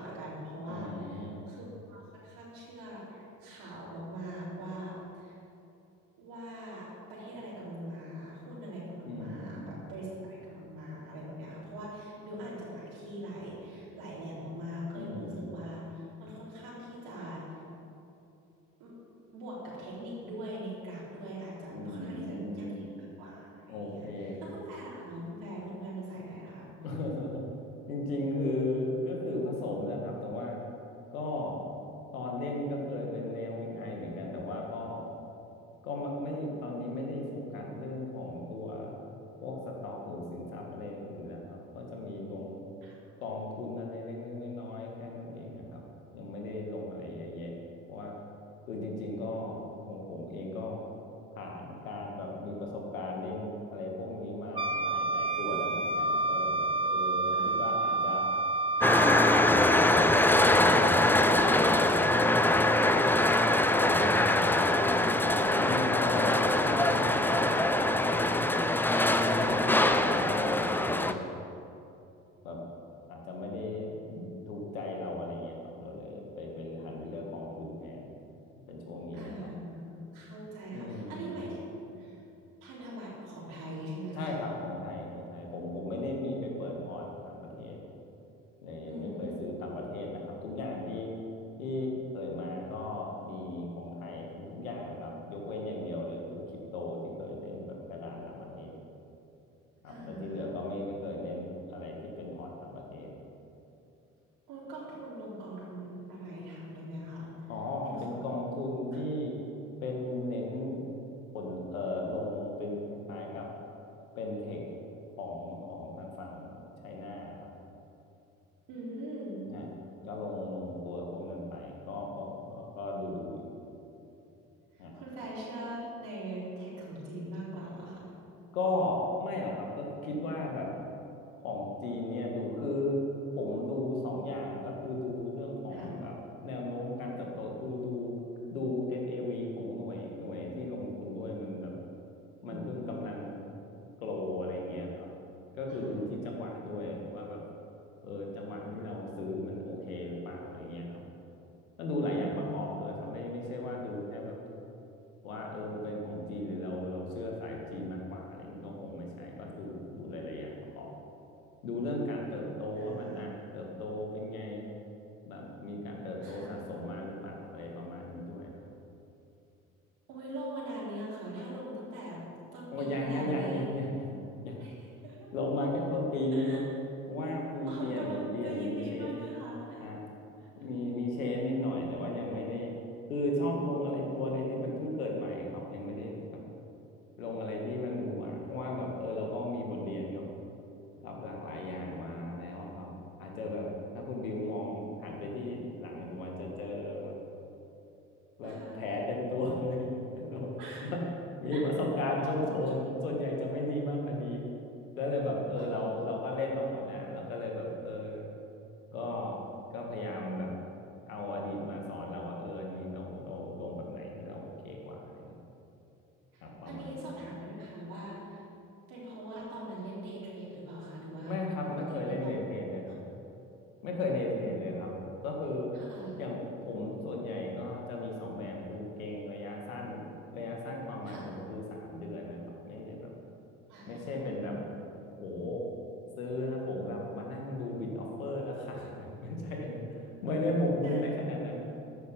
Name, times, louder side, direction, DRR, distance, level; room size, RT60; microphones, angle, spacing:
voice 1, 0.0-5.4 6.2-17.6 18.8-19.0 19.3-26.7 42.8-42.9 57.3-57.5 69.4-69.9 79.1-81.6 81.9-82.2 82.6-84.4 88.9-89.4 99.8-100.5 104.5-107.5 107.8-108.2 118.7-119.4 124.8-128.1 135.7-135.9 142.4-142.7 145.7-146.0 152.1-152.5 162.8-163.2 166.2-166.6 170.1-172.2 172.5-173.7 174.6-174.7 175.0-175.3 176.3-176.6 177.7-179.8 180.4-180.7 198.4-198.8 200.6-200.9 201.5-201.6 202.2-202.4 205.6-206.1 210.1-210.4 216.3-218.4 218.9-221.4 221.9-222.3 224.3-224.7 225.7-226.2 231.0-231.3 233.7-234.6 240.8-241.0, right 1 dB, 65° right, -7 dB, 3.9 m, -42 dB
voice 2, 0.7-1.4 9.1-9.7 14.9-15.4 21.7-22.9 23.7-24.4 26.8-27.4 27.9-30.6 31.1-31.6 32.1-35.1 35.8-38.9 39.4-42.6 43.2-45.8 46.1-47.5 47.9-48.1 48.7-49.6 49.9-50.8 51.4-58.3 59.3-63.2 63.7-68.5 69.2-71.4 72.4-72.6 73.1-78.1 78.7-79.3 80.7-81.3 84.2-87.8 88.6-91.1 91.6-96.4 96.7-98.7 99.8-103.1 107.5-109.3 109.8-110.8 111.3-113.5 114.2-114.7 115.2-117.5 119.5-119.7 120.0-123.5 124.8-124.9 128.5-130.7 131.4-133.0 133.4-136.2 136.4-138.2 138.5-141.7 142.4-143.5 144.0-145.1 145.5-147.4 148.0-151.0 151.8-154.4 155.2-160.9 161.6-164.6 165.3-168.7 172.7-174.0 174.4-174.6 175.3-176.6 177.1-179.2 179.8-180.0 180.6-182.7 183.1-186.4 187.2-190.3 191.0-192.9 193.2-193.7 193.9-197.1 198.4-200.5 200.8-201.0 201.4-204.4 205.0-208.3 208.9-209.4 209.7-210.5 211.1-215.3 216.4-217.1 221.3-223.0 223.8-224.9 225.2-225.7 226.2-233.1 233.9-234.6 235.1-235.6 236.2-241.6, left 2 dB, 80° left, 0 dB, 2.0 m, -36 dB
Wind instrument woodwind instrument, 54.5-59.7, right 2 dB, 10° right, 1.4 m, -29 dB
sound 1, 58.8-71.1, left 1 dB, 5° left, 0.6 m, -24 dB
14.0 x 11.5 x 5.3 m, 2.8 s
figure-of-eight pair, 50°, 41 cm